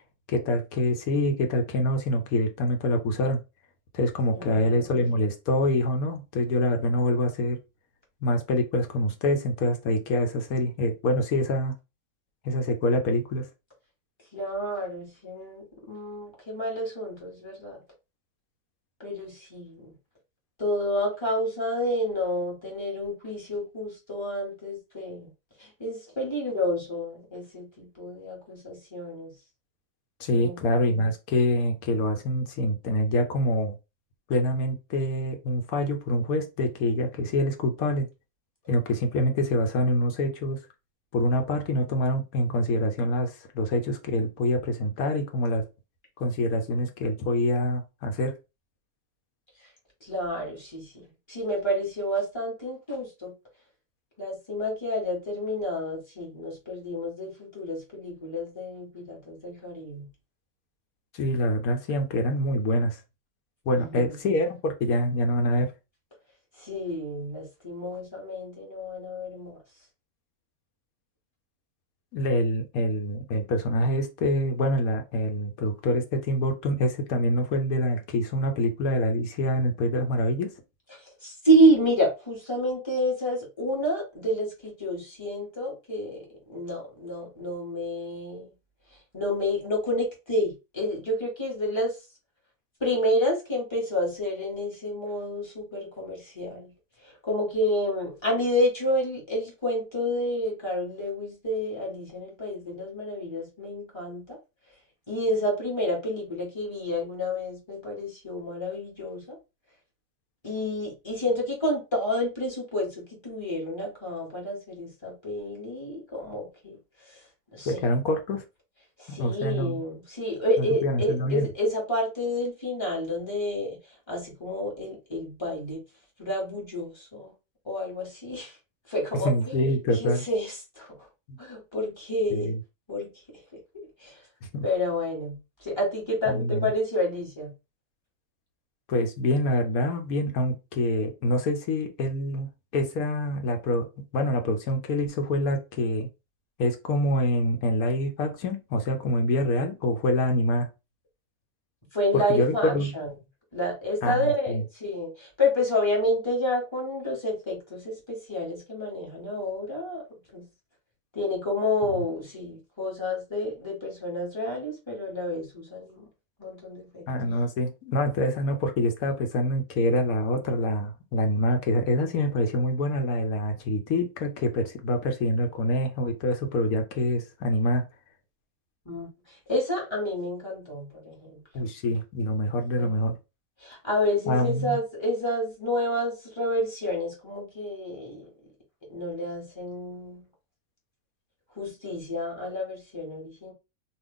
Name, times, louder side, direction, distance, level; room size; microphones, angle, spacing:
voice 1, 0.3-3.4 3.9-7.6 8.2-11.7 12.4-13.4 30.2-33.8 34.3-38.1 38.7-40.6 41.1-45.6 46.2-48.3 61.1-63.0 63.7-65.7 72.1-80.5 117.7-118.4 119.1-119.8 120.8-121.4 129.2-130.2 131.3-131.4 132.3-132.6 134.5-134.6 136.3-136.7 138.9-146.1 146.6-150.7 152.1-152.9 154.0-154.6 161.9-162.0 167.1-177.8 181.5-183.1 184.3-184.8, left 1 dB, 85° left, 1.2 m, -26 dB
voice 2, 4.3-5.0 14.3-17.8 19.0-19.9 20.6-25.3 25.6-29.3 30.3-30.6 50.0-53.3 54.2-60.1 63.7-64.1 66.6-69.6 80.9-88.5 89.1-92.0 92.8-96.7 97.0-104.4 105.1-109.4 110.4-116.8 117.1-117.2 117.5-117.8 119.0-123.8 124.1-125.8 126.2-127.3 127.6-128.6 128.9-129.6 129.9-130.9 131.4-132.5 132.9-133.1 134.0-134.2 134.6-137.5 151.9-153.1 153.5-160.0 160.3-160.4 161.1-166.0 166.4-167.1 178.8-181.4 182.8-183.0 183.6-188.3 188.9-190.2 191.6-193.5, left 1 dB, 20° left, 1.3 m, -29 dB
2.8 x 2.4 x 3.4 m
omnidirectional pair, 1.5 m